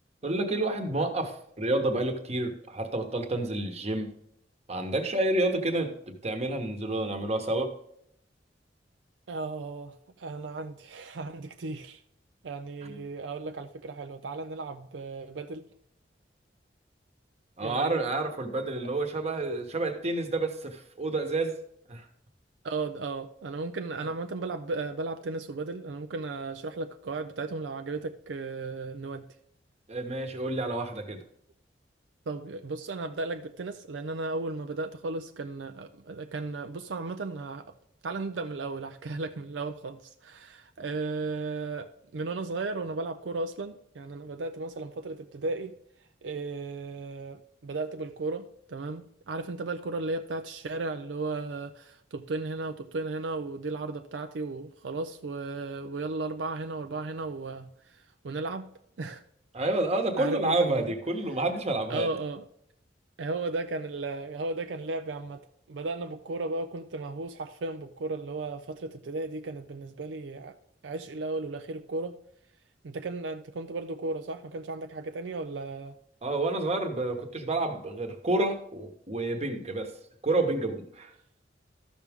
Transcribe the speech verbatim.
بقول لك ايه، الواحد موقف رياضة بقاله كتير، حتى بطلت انزل الجيم. ما عندكش اي رياضة كده بتعملها ننزلوا نعملوها سوا؟ اه، انا عندي عندي كتير. يعني اقول لك على فكرة حلوة، تعالى نلعب آه، بدل. ايه انا عارف رأيك؟ عارف البدل اللي هو شبه شبه التنس ده، بس في اوضه ازاز. اه اه، انا ممكن انا عامة بلعب آه، بلعب تنس وبدل. انا ممكن اشرح لك القواعد بتاعتهم لو عجبتك، آه، نودي. ماشي، قول لي على واحدة كده. طب بص، انا هبدأ لك بالتنس لان انا اول ما بدأت خالص كان كان بص عامة ه- تعالى نبدأ من الاول، هحكيها لك من الاول خالص. آه، من وانا صغير وانا بلعب كوره اصلا. يعني انا بدات مثلا فتره ابتدائي. آه، بدات بالكوره، تمام. عارف انت بقى الكوره اللي هي بتاعت الشارع، اللي هو طوبتين هنا وطوبتين هنا، ودي العارضه بتاعتي وخلاص و... ويلا اربعه هنا واربعه هنا و... ونلعب. ايوه، اه، ده كله عارف انت لعبها دي، ال... كله ما حدش ما لعبهاش. اه اه، هو ده كان ال... هو ده كان لعبي عامة. بدأنا بالكورة بقى، كنت مهووس حرفيا بالكورة. اللي هو فترة ابتدائي دي كانت بالنسبة لي ع- عشق الأول والأخير الكورة. انت كان انت كنت برضو كورة صح؟ ما كانش عندك حاجة تانية ولا؟ اه، وانا صغير ب- كنتش بلعب غير كوره و- وبينج، بس كوره وبينج بونج.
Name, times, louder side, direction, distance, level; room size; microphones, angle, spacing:
voice 1, 0.2-4.1 4.7-7.7 12.8-13.0 17.6-21.6 21.9-22.0 29.9-31.2 59.5-62.1 76.2-79.9 80.2-81.1, right 2 dB, 35° right, 1.2 m, -29 dB
voice 2, 9.3-12.0 12.4-15.6 17.6-18.1 22.6-29.3 32.3-37.7 38.0-45.7 46.2-58.7 59.0-59.2 60.2-60.9 61.9-62.4 63.2-70.6 70.8-72.1 72.8-76.0, right 3 dB, 80° right, 0.5 m, -35 dB
13.5 x 6.0 x 3.6 m
head